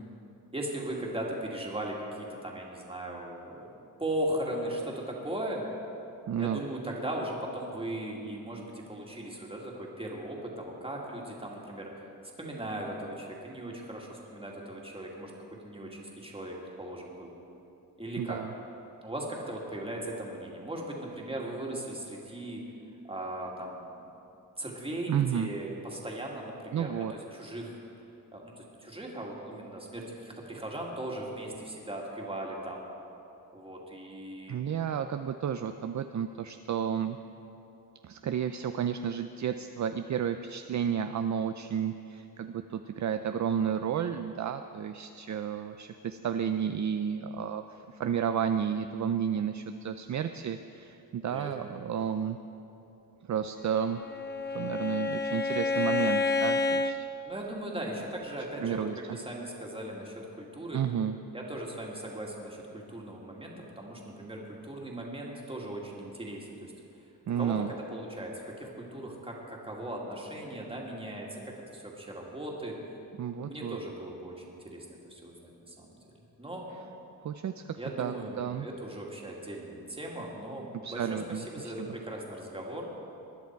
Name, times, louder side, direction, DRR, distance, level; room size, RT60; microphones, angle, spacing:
voice 1, 0.5-3.7 4.0-5.6 6.4-12.1 12.4-15.3 15.6-17.3 18.0-18.4 19.0-22.6 23.0-23.9 24.6-26.9 27.3-28.0 28.3-32.8 33.5-34.6 51.2-51.6 57.2-60.8 61.3-66.7 67.0-67.1 67.4-67.6 67.9-72.8 73.4-75.9 76.4-76.7 77.7-82.8, right 1 dB, 15° right, -2 dB, 2.3 m, -38 dB
voice 2, 6.3-6.6 18.2-18.5 25.1-25.5 26.7-27.1 34.5-37.2 38.0-52.4 53.2-54.0 54.5-57.1 58.6-59.2 60.7-61.1 67.3-67.7 73.2-73.8 77.2-78.7 80.8-81.9, right 8 dB, 50° right, 8 dB, 0.5 m, -32 dB
Bowed string instrument, 53.8-57.0, left 3 dB, 30° left, 0.6 m, -29 dB
20.5 x 10.5 x 4.6 m, 2.8 s
wide cardioid pair, 120°, 36 cm